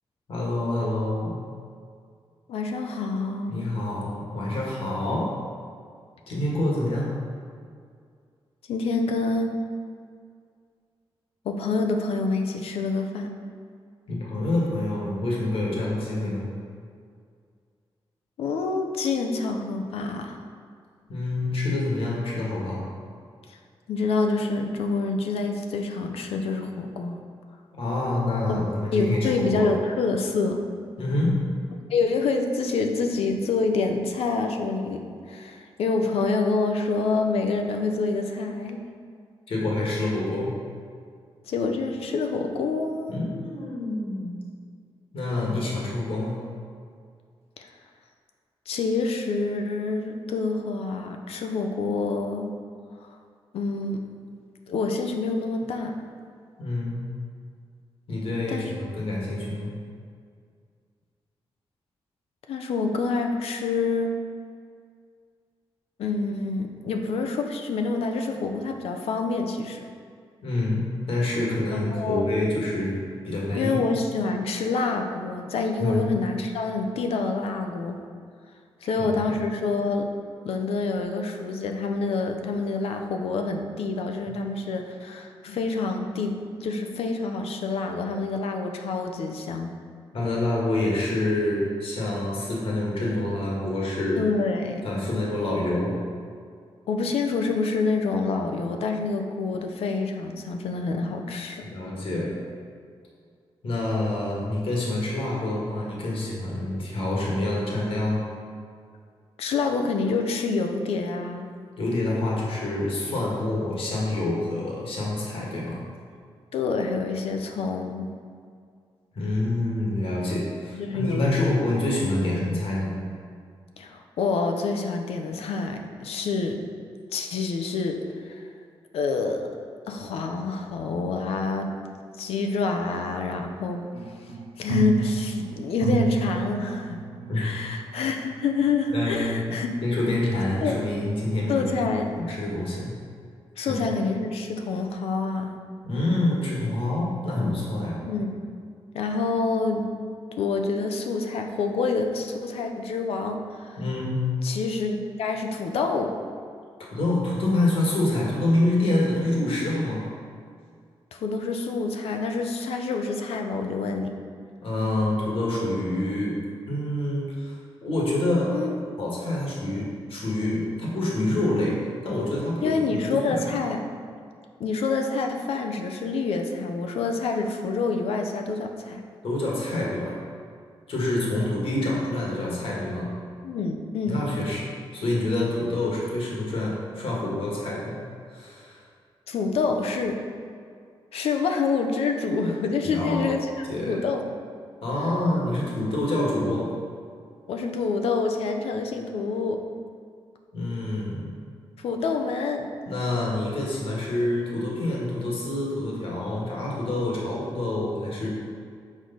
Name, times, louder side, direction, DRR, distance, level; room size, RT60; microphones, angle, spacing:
voice 1, 0.3-1.4 3.5-5.3 6.3-7.1 14.1-16.5 21.1-22.9 27.7-29.7 31.0-31.4 39.5-40.6 43.1-44.4 45.1-46.5 56.6-57.1 58.1-59.7 70.4-73.8 75.8-76.2 78.9-79.3 90.1-94.2 94.8-96.0 101.6-102.3 103.6-108.3 111.8-115.8 119.1-123.0 137.3-137.5 138.9-142.9 143.6-143.9 145.8-148.0 153.8-154.3 156.9-160.1 164.6-166.4 166.7-168.5 169.0-173.6 179.2-180.2 180.9-183.1 184.1-188.0 188.3-188.8 192.8-193.3 193.7-194.0 194.8-196.7 200.5-201.3 202.9-208.3, left 1 dB, 70° left, -4 dB, 1.6 m, -27 dB
voice 2, 2.5-3.7 8.7-9.6 11.4-13.3 18.4-20.4 23.5-23.6 23.9-27.2 28.9-30.6 31.9-38.8 41.5-43.1 47.6-47.7 48.7-52.5 53.0-53.1 53.5-54.0 54.7-55.9 58.4-58.6 62.5-64.1 66.0-69.8 71.7-72.3 73.5-78.0 78.8-80.1 80.4-89.7 94.2-94.8 96.9-101.6 109.4-111.5 116.5-118.1 120.7-121.5 123.8-126.6 127.1-128.4 128.9-129.5 129.9-131.7 132.2-133.8 134.6-137.0 137.4-139.7 140.6-140.8 141.5-142.1 143.6-145.5 148.0-148.4 148.9-150.0 150.4-153.8 154.4-156.2 161.1-164.1 168.5-168.7 172.6-173.8 174.6-179.0 183.4-184.2 189.3-190.2 191.1-193.5 193.9-194.3 197.5-199.6 201.8-202.7, left 4 dB, 90° left, 4 dB, 0.6 m, -27 dB
sound 1, 133.9-139.7 140.2-141.3 141.8-142.0, right 5 dB, 80° right, 0.4 m, -32 dB
6.3 x 4.9 x 4.0 m, 2.2 s
cardioid pair, 80°, 10 cm